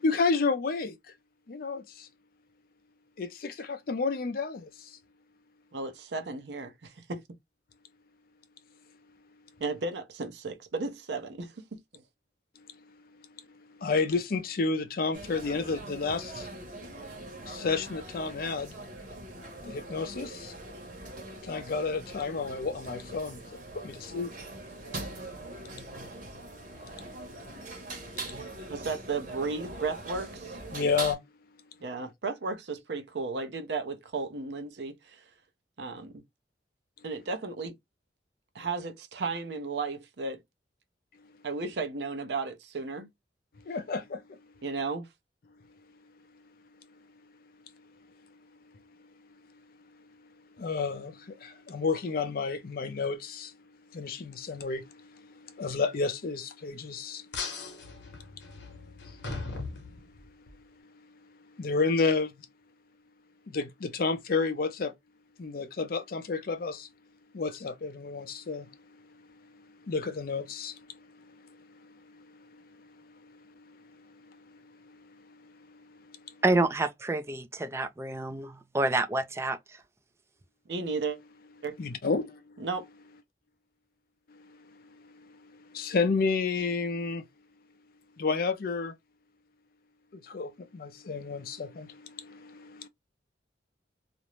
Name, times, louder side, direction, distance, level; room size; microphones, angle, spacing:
voice 1, 0.0-1.0 1.5-2.1 3.2-4.9 13.8-16.5 17.5-18.7 19.7-20.5 21.4-24.3 30.7-31.2 43.7-44.2 50.6-53.5 53.9-57.3 59.0-59.2 61.6-62.5 63.5-64.9 65.4-66.9 67.3-68.7 69.8-71.0 71.3-71.7 72.2-72.3 73.2-73.8 74.3-74.4 74.8-75.0 76.1-76.3 81.8-82.6 84.3-84.7 85.1-85.3 85.7-87.2 88.2-88.9 90.1-92.9, left 4 dB, 55° left, 0.5 m, -31 dB
voice 2, 5.7-7.2 9.6-11.8 28.7-30.6 31.8-35.2 35.8-36.2 37.0-37.8 38.5-40.4 41.4-43.1 44.6-45.1 80.7-81.2 81.6-81.8 82.6-82.9, right 4 dB, 75° right, 0.6 m, -34 dB
sound 1, 15.1-31.1, right 2 dB, 50° right, 1.0 m, -42 dB
sound 2, 57.3-60.5, left 4 dB, 85° left, 0.8 m, -39 dB
voice 3, 76.4-79.8, right 2 dB, 15° right, 0.3 m, -28 dB
2.5 x 2.0 x 3.0 m
head